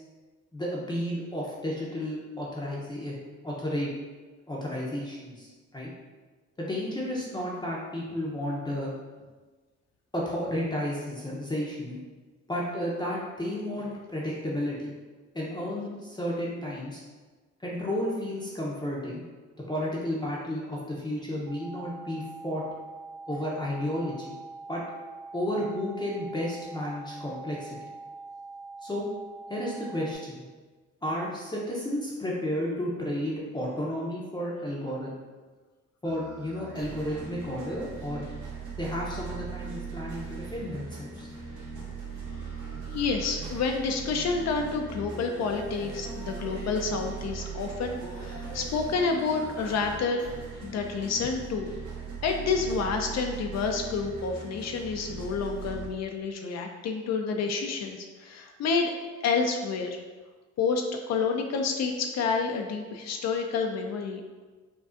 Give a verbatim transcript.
the appeal of digital authoriza- authori- authorizations, right? The danger is not that people want the authoritization, but uh, that they want predictability. In uncertain times, control feels comforting. The political battle of the future may not be fought over ideology, but over who can best manage complexity. So, here is the question: are citizens prepared to trade autonomy for algorithm for you know algorithmic order, or they have some other kind of planning to defend themselves? Yes, when discussion turn to global politics, the global south is often spoken about rather than listened to. Yet this vast and diverse group of nations is no longer merely reacting to the decisions made elsewhere. Post colonial states carry a deep historical memory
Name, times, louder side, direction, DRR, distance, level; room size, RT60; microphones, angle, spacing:
voice 1, 0.5-3.2 3.4-3.9 4.5-5.9 6.6-8.9 10.1-12.0 12.5-14.9 15.3-17.0 17.6-19.2 19.7-22.6 23.3-24.3 24.7-24.8 25.3-27.9 28.8-29.1 29.5-30.4 31.0-35.1 36.0-38.3 38.8-41.3, left 1 dB, 15° left, -5 dB, 0.6 m, -32 dB
sound 1, 21.5-30.1, right 3 dB, 50° right, 0.9 m, -44 dB
sound 2, 36.0-55.9, right 5 dB, 75° right, 1.2 m, -39 dB
voice 2, 42.9-50.2 50.6-51.7 52.2-58.9 59.2-60.0 60.6-64.4, left 4 dB, 60° left, 3 dB, 0.5 m, -29 dB
5.0 x 2.3 x 2.5 m, 1.3 s
cardioid pair, 90°, 30 cm